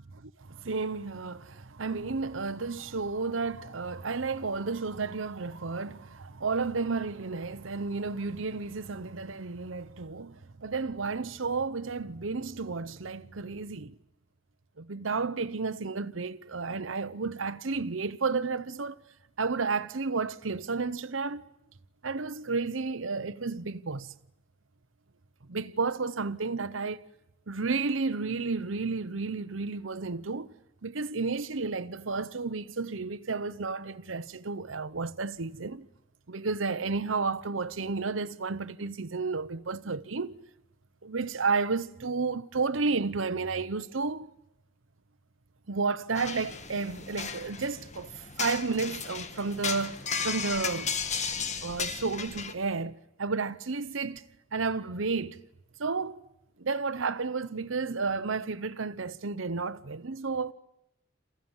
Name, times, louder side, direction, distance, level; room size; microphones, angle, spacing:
voice 1, 0.2-14.0 14.8-19.0 19.4-21.4 22.0-24.1 25.5-27.0 27.5-30.5 30.8-35.9 36.3-40.3 41.0-44.3 45.7-50.9 51.6-54.2 54.5-55.4 55.8-56.2 56.6-60.5, right 4 dB, 80° right, 1.0 m, -32 dB
sound 1, 46.2-52.5, left 6 dB, 35° left, 1.7 m, -35 dB
28.5 x 28.0 x 7.3 m
head